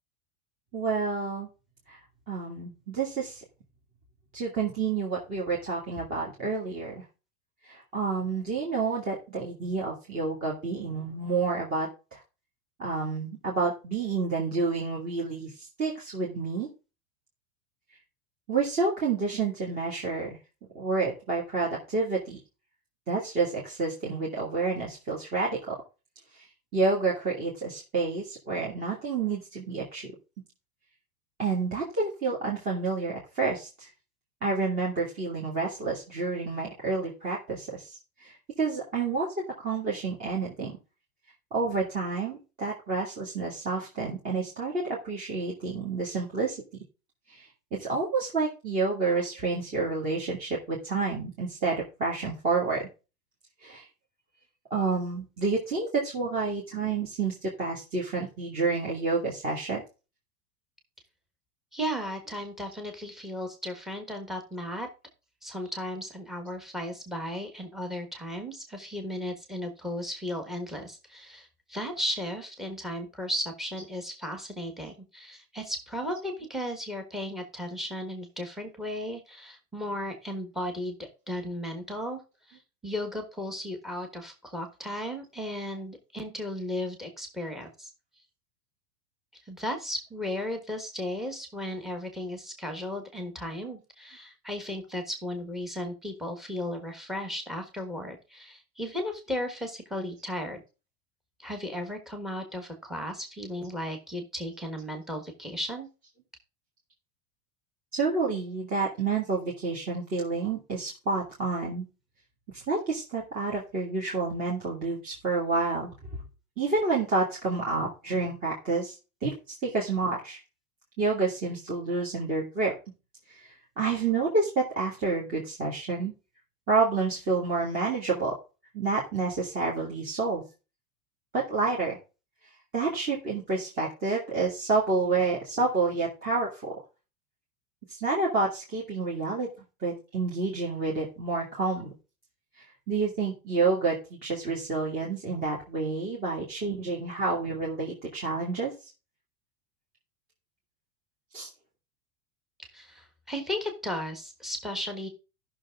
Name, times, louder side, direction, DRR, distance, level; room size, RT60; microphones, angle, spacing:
voice 1, 0.7-1.5 1.9-2.0 2.3-3.4 4.3-7.0 7.6-12.2 12.8-16.7 18.5-20.4 20.7-22.4 23.1-25.8 26.3-26.5 26.7-30.1 31.4-33.9 34.4-37.9 38.2-40.7 41.5-46.6 47.3-52.9 53.6-53.9 54.7-59.8 107.9-111.9 112.5-115.9 116.6-118.9 119.2-120.4 121.0-122.7 123.3-126.1 126.7-128.4 128.7-130.4 131.3-132.0 132.7-136.7 137.9-139.5 139.8-141.9 142.9-148.7 151.3-151.5, right 4 dB, 20° right, -3 dB, 2.0 m, -29 dB
voice 2, 61.7-64.9 65.4-82.2 82.5-87.9 89.5-100.6 101.4-105.9 152.7-155.1, left 1 dB, ahead, 6 dB, 1.3 m, -35 dB
14.0 x 6.2 x 3.6 m, 0.31 s
supercardioid pair, 175°, 43 cm